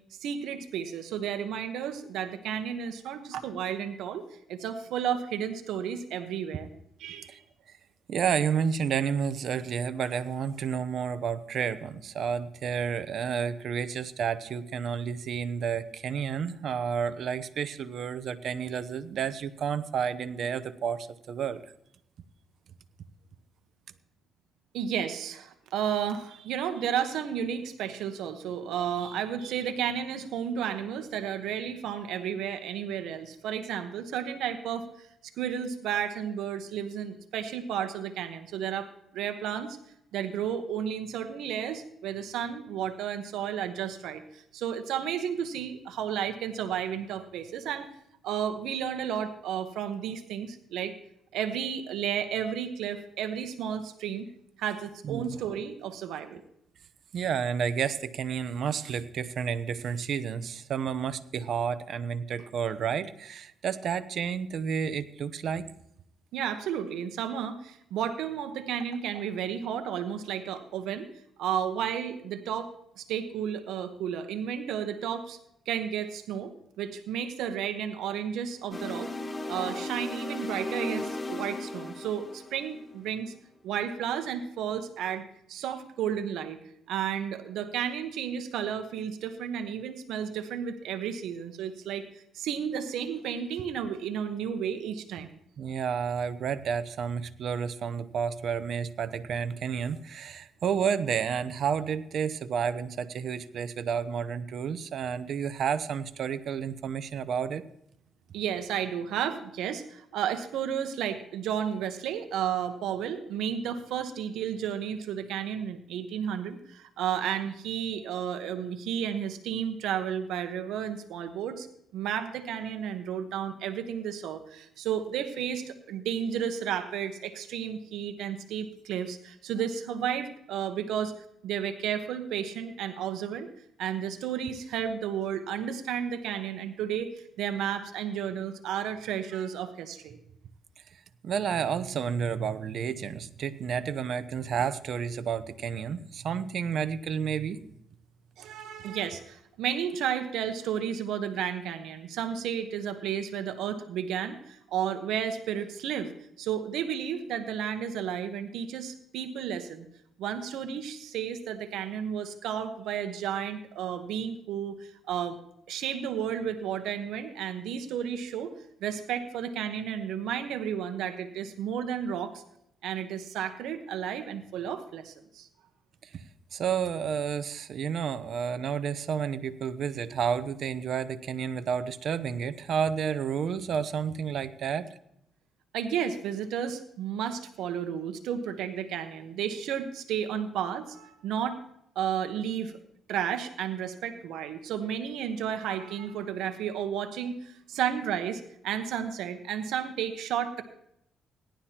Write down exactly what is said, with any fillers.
secret spaces. So they are reminders that the canyon is not just the wild and tall, it's a full of hidden stories everywhere. Yeah, you mentioned animals earlier, but I want to know more about rare ones. Are there uh, creatures that you can only see in the canyon, or like special birds or tiny lizards that you can't find in the other parts of the world? Yes. Uh, you know, there are some unique specials also. Uh, I would say the canyon is home to animals that are rarely found everywhere, anywhere else. For example, certain type of squirrels, bats, and birds lives in special parts of the canyon. So there are rare plants that grow only in certain layers where the sun, water, and soil are just right. So it's amazing to see how life can survive in tough places, and uh, we learned a lot uh, from these things. Like every layer, every cliff, every small stream has its own story of survival. Yeah, and I guess the canyon must look different in different seasons. Summer must be hot and winter cold, right? Does that change the way it looks like? Yeah, absolutely. In summer, bottom of the canyon can be very hot, almost like a oven, uh, while the top stay cool, uh, cooler. In winter, the tops can get snow, which makes the red and oranges of the rock uh, shine even brighter against white snow. So spring brings wildflowers and falls add soft golden light. And the canyon changes color, feels different, and even smells different with every season. So it's like seeing the same painting in a in a new way each time. Yeah, I read that some explorers from the past were amazed by the Grand Canyon. Who were they and how did they survive in such a huge place without modern tools? And do you have some historical information about it? Yes, I do have. Yes, uh, explorers like John Wesley uh, Powell made the first detailed journey through the canyon in eighteen hundred, uh, and he uh, um, he and his team traveled by river in small boats, mapped the canyon, and wrote down everything they saw. So they faced dangerous rapids, extreme heat, and steep cliffs. So they survived uh, because they were careful, patient, and observant, and the stories helped the world understand the canyon. And today, their maps and journals are our treasures of history. Well, I also wonder about legends. Did Native Americans have stories about the canyon? Something magical, maybe? Yes, many tribes tell stories about the Grand Canyon. Some say it is a place where the earth began or where spirits live. So they believe that the land is alive and teaches people lessons. One story says that the canyon was carved by a giant uh, being who uh, shaped the world with water and wind. And these stories show respect for the canyon and remind everyone that it is more than rocks and it is sacred, alive, and full of lessons. So, uh, s- you know, uh, nowadays so many people visit. How do they enjoy the canyon without disturbing it? Are there rules or something like that? Uh, yes, visitors must follow rules to protect the canyon. They should stay on paths, not uh, leave trash, and respect wild. So many enjoy hiking, photography, or watching sunrise and sunset, and some take short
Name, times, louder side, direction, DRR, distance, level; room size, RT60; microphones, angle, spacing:
voice 1, 0.2-4.2 4.5-6.7 7.0-7.4 24.7-38.9 39.1-39.8 40.1-47.9 48.2-50.9 51.3-54.3 54.6-56.4 66.3-71.1 71.4-72.7 73.0-75.4 75.7-76.5 76.8-79.1 79.5-83.3 83.6-86.6 86.9-92.1 92.3-95.4 108.3-121.7 121.9-131.1 131.4-133.5 133.8-140.2 148.4-156.1 156.4-159.9 160.2-165.4 165.7-168.5 168.8-172.4 172.8-175.5 185.7-191.6 191.9-192.8 193.1-200.6, right 8 dB, 85° right, 8 dB, 1.1 m, -32 dB
voice 2, 8.1-21.6 55.0-55.4 57.1-65.7 95.1-95.2 95.6-107.6 140.9-147.6 176.0-176.2 176.5-184.9, right 7 dB, 65° right, 13 dB, 0.8 m, -31 dB
sound 1, 78.7-83.1, left 1 dB, 25° left, 1.1 m, -36 dB
17.5 x 11.5 x 2.9 m, 0.76 s
cardioid pair, 90°, 0 cm